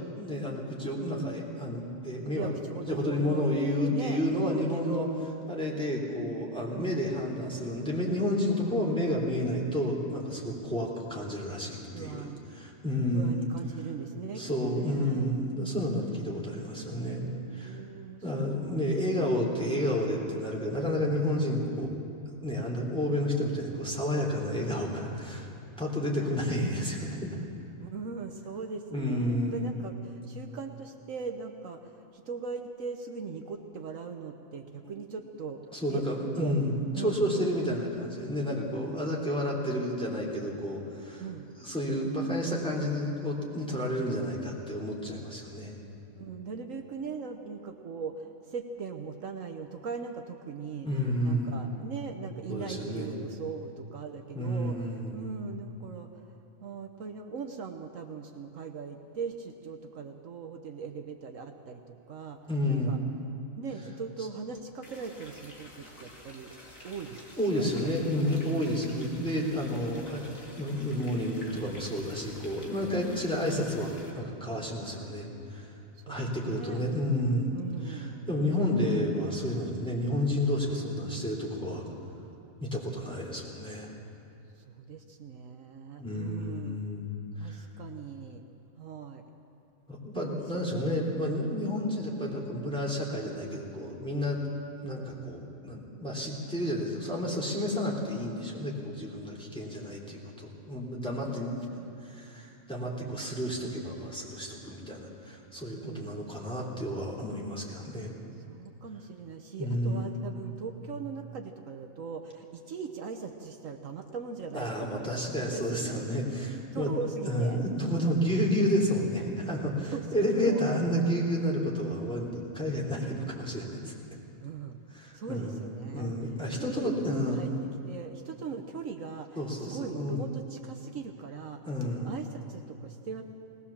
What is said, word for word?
ね、あの口の中へあので目はじゃほどにものを言うっていうのは日本のあれでこうあの目で判断するんで、日本人のところは目が見えないとなんかすごく怖く感じるらしいっていう。うん、感じるんですね。そう、うん、そういうの聞いたことありますよね。あね、笑顔って笑顔でってなるけど、なかなか日本人こうね、あの欧米の人みたいにこう爽やかな笑顔がパッと出てこないですよね。うん、そうですね。うん、なんか習慣としてなんか人がいてすぐにニコって笑うのって逆にちょっとそうなんか、うん、嘲笑してるみたいな感じでね、なんかこうあだけ笑ってるんじゃないけどこう。そういう馬鹿にした感じに取られるんじゃないかって思っちゃいますよね。うん、なるべくね、なんかこう接点を持たないよう、都会なんか特になんかね、なんかいないっていうのもそうとかだけど、うん、うん、だからあやっぱりなんか大野さんも多分その海外行って出張とかだとホテルでエレベーターで会ったりとか、うん、なんかね、人と話しかけられたりすることってやっぱり多いですよね。多いですよね。うん、多いですよね。で、あのモーニングとかもそうだし、こう何回かしら挨拶は交わしますよね。入ってくるとね。うん、でも日本ではそういうのでね、日本人同士がそんなしてるところは見たことないですよね。そうですね。うん、確かに。はい。やっぱなんでしょうね。まあ、日本人やっぱりなんか村社会じゃないけど、こうみんななんかこう。まあ知ってるじゃないですか。あんまりそう示さなくていいんでしょうね。こう自分が危険じゃないっていうことを黙って黙ってこうスルーしとけばまあスルーしとくみたいなそういうことなのかなっては思いますけどね。そうかもしれないし、うん、あとは多分東京の中でとかだといちいち挨拶したらたまったもんじゃないですか。ああ、まあ確かにそうですよね。遠すぎて、うん、どこでもぎゅうぎゅうですもんね。あのエレベーターあんなぎゅうぎゅうになることは海外ないのかもしれないですね。うん、そうですよね。うん、あ人との、うん、入ってきて人との距離がすごいもともと近すぎるから、うん、挨拶とかして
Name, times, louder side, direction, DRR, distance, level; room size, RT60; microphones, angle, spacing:
voice 1, 0.1-2.5 2.9-5.0 5.5-12.3 12.5-13.4 14.3-17.8 18.2-21.9 22.4-25.5 25.8-27.4 28.9-29.7 35.7-36.7 37.0-41.2 41.6-45.8 50.8-51.6 52.5-53.2 54.3-55.2 62.5-62.9 67.4-70.3 70.6-75.7 76.1-77.5 77.9-81.8 82.6-83.9 86.0-87.1 87.4-87.6 89.9-94.4 94.8-101.5 102.0-108.2 109.6-110.2 114.5-117.0 117.3-123.9 124.9-127.5 129.4-130.2 131.6-132.1, equal, 5° left, -3 dB, 3.4 m, -31 dB
voice 2, 2.3-4.2 4.5-5.1 6.7-6.9 10.7-10.9 11.9-12.4 13.1-15.3 16.2-18.8 26.2-26.4 27.8-36.0 36.4-36.6 36.9-37.7 41.2-41.5 46.1-50.9 51.2-63.0 63.6-66.6 66.8-67.9 68.6-68.9 72.9-73.3 75.9-76.8 77.5-78.3 84.5-86.8 87.4-88.4 88.8-89.2 90.1-91.0 101.2-101.4 101.7-102.0 102.9-103.3 105.8-106.2 108.4-115.3 115.5-116.0 116.7-118.1 119.9-120.1 120.4-120.6 124.4-124.8 125.1-126.1 126.6-127.5 127.9-131.6 132.0-133.2, right 5 dB, 70° right, 5 dB, 1.3 m, -40 dB
Fountain in Winterthur, 64.8-74.1, left 1 dB, 65° left, 3.1 m, -50 dB
19.5 x 19.5 x 7.2 m, 2.7 s
omnidirectional pair, 1.5 m